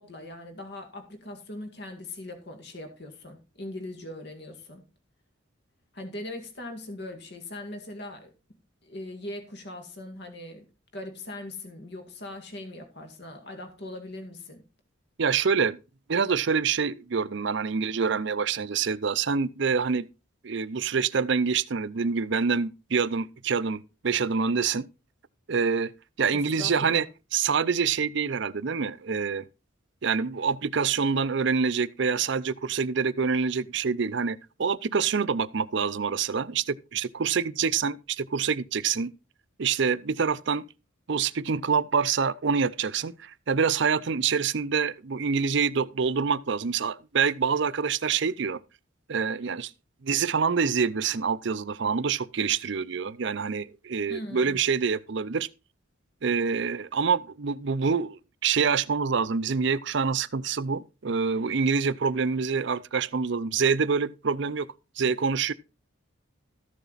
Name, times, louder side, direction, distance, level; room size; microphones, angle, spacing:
voice 1, 0.0-4.8 5.9-8.3 8.8-10.7 10.9-14.6 26.3-27.1 54.1-54.6, left 1 dB, 55° left, 2.0 m, -40 dB
voice 2, 15.2-15.8 16.1-20.1 20.4-24.9 25.5-25.9 26.2-27.1 27.3-29.4 30.0-39.1 39.6-40.6 41.1-48.6 49.1-49.7 50.0-55.5 56.2-64.7 65.0-65.5, right 5 dB, 55° right, 0.5 m, -26 dB
13.5 x 7.1 x 4.0 m
head